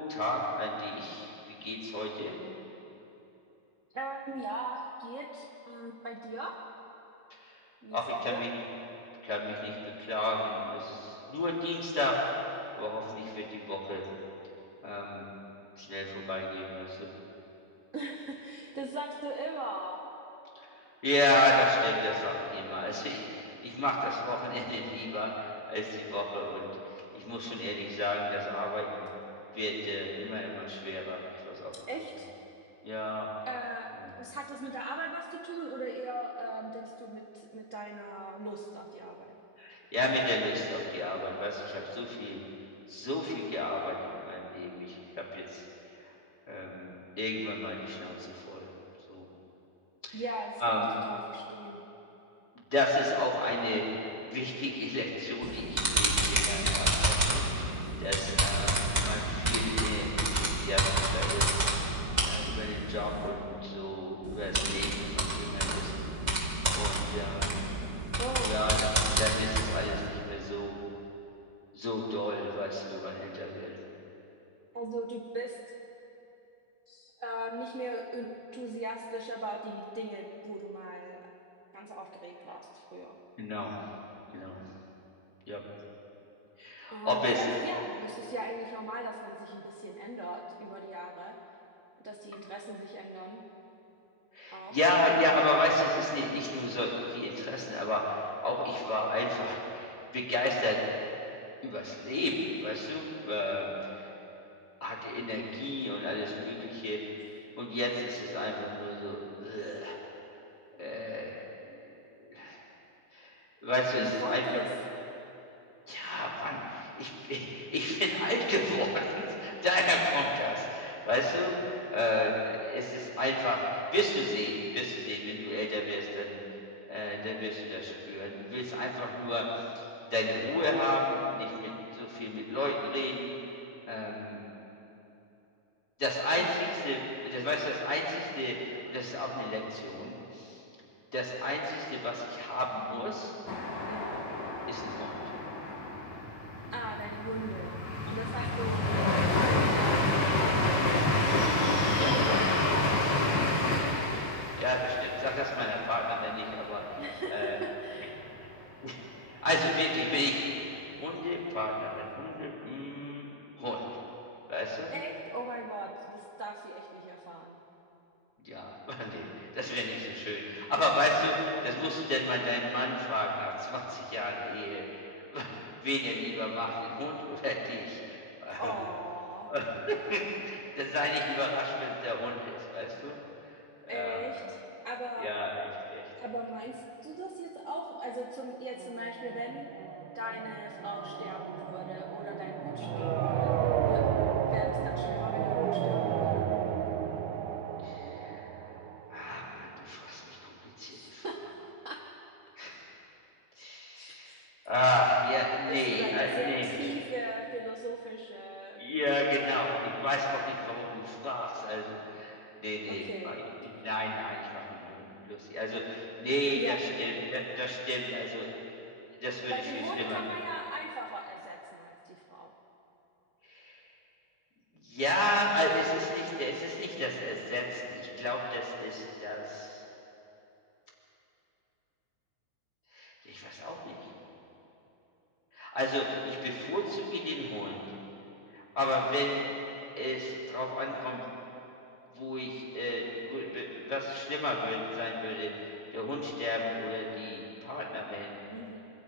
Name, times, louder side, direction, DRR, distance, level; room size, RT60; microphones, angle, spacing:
voice 1, 0.0-1.3 1.6-2.3 7.4-7.6 7.9-8.6 9.2-12.2 12.7-14.0 14.8-15.2 15.8-17.1 21.0-29.1 29.5-31.7 32.8-33.3 39.6-42.4 42.9-45.6 46.0-46.1 46.5-48.7 49.1-49.3 50.0-50.2 50.6-50.9 52.7-53.8 54.2-61.5 62.2-65.9 66.7-67.6 68.4-68.9 69.2-70.8 71.7-73.8 83.4-83.7 84.3-84.6 85.5-85.6 86.6-87.4 94.3-100.8 101.6-104.1 104.8-107.0 107.6-110.0 110.7-111.8 112.3-112.6 113.1-114.6 115.9-126.4 126.9-129.4 129.7-129.9 130.1-133.3 133.9-134.4 136.0-140.6 141.1-143.3 144.7-145.1 148.4-148.6 152.0-152.1 154.1-154.3 154.6-157.0 157.3-157.6 158.8-160.6 161.0-163.3 163.6-163.8 164.5-164.9 168.4-175.5 175.8-178.7 179.5-183.1 183.5-183.6 183.9-184.2 185.2-186.0 192.8-193.1 197.8-198.5 199.1-201.2 202.6-202.8 203.6-204.3 204.7-206.7 208.8-218.5 219.2-220.2 223.5-223.8 224.7-229.8 232.9-234.1 235.5-237.8 238.5-239.4 240.0-241.2 242.1-248.4, left 1 dB, 30° left, -4 dB, 4.2 m, -32 dB
voice 2, 3.9-6.6 7.8-8.4 17.9-20.0 31.9-32.3 33.4-33.9 34.2-39.2 50.1-51.8 68.2-68.6 74.7-75.6 76.9-78.3 78.5-81.2 81.7-83.2 86.9-91.3 92.0-93.4 94.5-94.8 114.0-114.7 136.4-136.8 143.9-144.2 146.7-147.8 148.1-148.9 149.4-151.3 151.7-153.2 157.0-158.2 164.9-167.6 178.6-179.5 183.9-185.3 186.2-189.7 190.1-193.5 193.8-194.0 194.4-196.4 200.9-202.0 203.9-204.5 205.7-208.8 209.3-209.8 212.9-213.4 213.7-213.8 216.6-217.1 219.5-222.5 248.5-248.8, right 1 dB, 35° right, 1 dB, 1.3 m, -39 dB
sound 1, 55.4-63.3 64.2-70.1, right 1 dB, 15° right, 2.2 m, -30 dB
sound 2, 143.5-157.2 157.5-157.6 158.0-158.6, left 2 dB, 65° left, 4.0 m, -29 dB
sound 3, 188.8-199.6, right 10 dB, 85° right, 2.2 m, -32 dB
26.5 x 26.0 x 5.4 m, 3.0 s
omnidirectional pair, 3.6 m